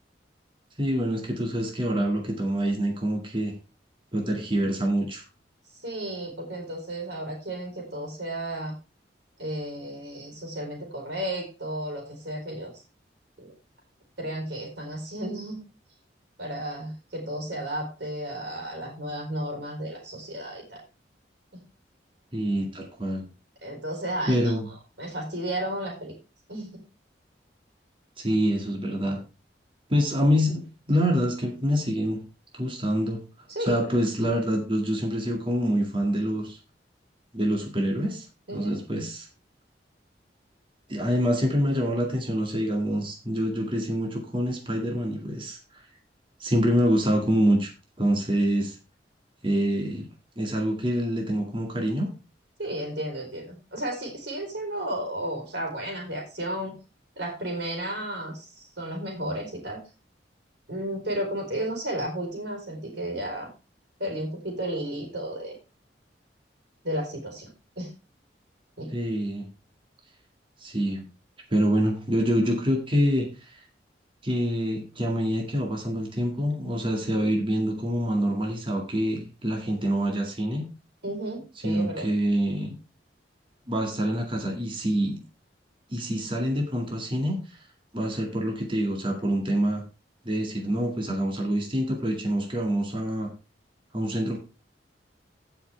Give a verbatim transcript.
Sí, bueno, es que tú sabes que ahora lo que toma Disney como que lo tergiversa mucho. Sí, porque entonces ahora quieren que todo sea eh, socialmente correcto, lo que sea que ellos crean que están haciendo para que todo se adapte a las nuevas normas de la sociedad y tal. Y tal cual. Entonces, ay, no, Pero me fastidiaron las películas. sí, eso es verdad. Pues a mí s- la verdad es que me siguen gustando. O sea, Sí, pues la verdad, pues, yo siempre he sido como muy fan de los, de los superhéroes. Entonces, ujú, pues, y además siempre me ha llamado la atención, no sé, digamos, yo, yo crecí mucho con Spider-Man y pues siempre me ha gustado como mucho. Entonces, eh, es algo que le tengo como cariño. sí, entiendo, entiendo. O sea, sí, siguen siendo, o sea, buenas de acción. Las primeras son las mejores y tal. Mm, Pero como te digo, no sé, las últimas sentí que ya perdí un poquito el hilito de, de la situación. Sí, sí. Pero bueno, yo, yo, yo creo que, que, que a medida que va pasando el tiempo, o sea, se va a ir viendo como más normalizado que la gente no vaya al cine, Ujú, sí, es sino verdad. que va a estar en la casa. Y si, y si salen de pronto a cine, va a ser por lo que te digo, o sea, por un tema de decir, no, pues hagamos algo distinto, aprovechemos que vamos a, a un centro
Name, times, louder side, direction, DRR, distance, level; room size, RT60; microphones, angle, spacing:
voice 1, 0.8-3.5 4.1-5.2 22.3-23.2 24.3-24.7 28.2-29.2 29.9-30.6 30.9-32.2 32.6-33.2 33.6-36.6 37.3-38.3 38.5-39.3 40.9-45.8 46.4-47.7 48.0-48.8 49.4-50.1 50.4-52.1 68.9-69.5 70.6-71.1 71.5-73.6 74.2-80.7 81.6-82.7 83.7-85.2 85.9-87.4 87.9-89.8 90.2-93.3 93.9-94.4, equal, 30° right, 1 dB, 2.1 m, -26 dB
voice 2, 5.8-8.7 9.4-12.7 13.4-13.5 14.2-15.6 16.4-20.8 21.5-21.6 23.6-24.5 25.0-26.1 26.5-26.7 33.5-34.0 38.5-38.8 52.6-56.8 57.2-59.8 60.7-63.5 64.0-65.6 66.8-67.5 67.8-67.9 68.8-68.9 81.0-82.1, right 1 dB, 70° right, 0 dB, 4.0 m, -33 dB
16.0 x 5.9 x 3.4 m, 0.30 s
head